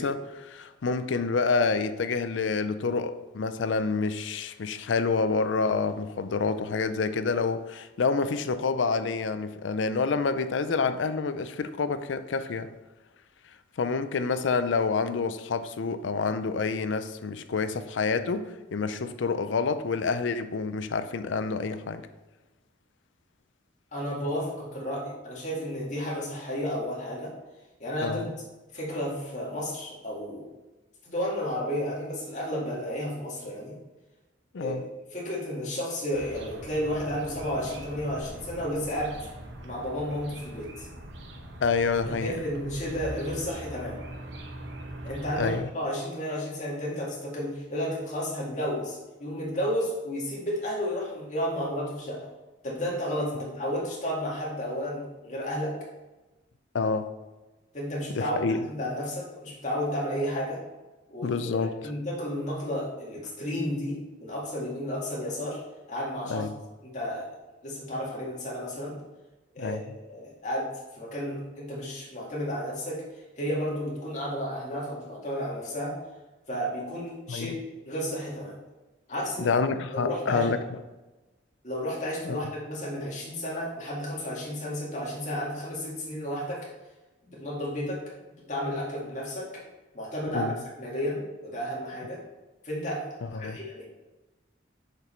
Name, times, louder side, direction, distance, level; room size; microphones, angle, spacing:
voice 1, 0.0-12.7 13.8-22.1 28.0-28.3 34.5-34.8 41.6-42.4 45.4-45.7 56.7-57.1 58.1-58.6 61.2-61.7 66.3-66.5 69.6-69.8 77.3-77.5 79.4-80.6 82.2-82.4 90.3-90.6 93.3-93.6, left 4 dB, 85° left, 0.5 m, -28 dB
voice 2, 23.9-27.3 27.8-28.3 28.7-30.5 31.0-33.7 34.6-34.8 35.1-39.2 39.6-40.9 42.2-44.0 45.0-52.3 52.6-55.8 56.8-56.9 57.7-58.3 58.7-60.6 61.1-61.3 61.8-65.6 65.9-66.5 66.8-67.3 67.6-69.0 69.5-69.8 70.0-73.0 73.4-76.0 76.5-77.5 77.9-78.6 79.1-79.5 79.9-80.5 81.6-86.7 87.2-88.0 88.5-89.6 89.9-90.5 90.8-92.2 92.6-93.9, equal, 40° left, 2.1 m, -32 dB
sound 1, 36.1-45.6, right 1 dB, 75° right, 1.0 m, -42 dB
6.7 x 5.2 x 4.4 m
head